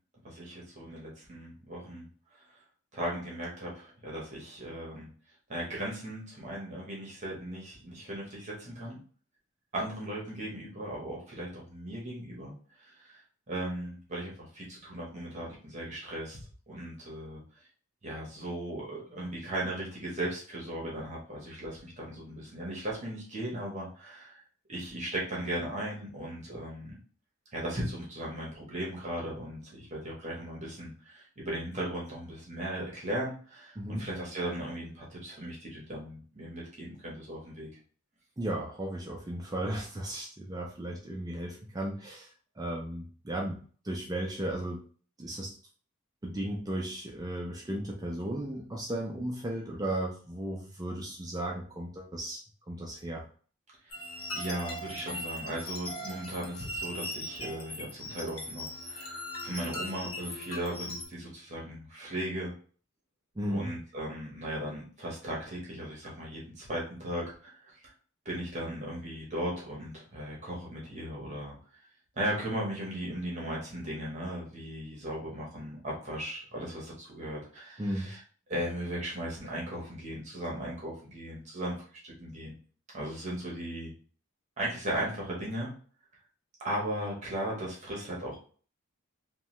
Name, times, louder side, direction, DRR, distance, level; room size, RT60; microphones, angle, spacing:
voice 1, 0.2-2.1 2.5-2.6 2.9-5.1 5.5-9.0 9.7-13.2 13.5-17.4 18.0-24.4 24.7-27.0 27.5-37.7 53.8-53.9 54.3-62.5 63.5-67.9 68.2-71.5 72.2-78.2 78.5-81.8 82.0-82.5 82.9-83.9 84.6-85.7 86.6-88.4, right 1 dB, 30° right, -4 dB, 0.8 m, -37 dB
voice 2, 38.4-42.3 42.6-43.6 43.8-44.8 45.2-45.5 46.2-52.4 52.7-53.2 63.4-63.7 77.8-78.1, right 1 dB, 15° right, -2 dB, 0.4 m, -35 dB
sound 1, 53.9-61.1, left 1 dB, 75° left, 0.9 m, -39 dB
2.7 x 2.2 x 3.0 m, 0.43 s
head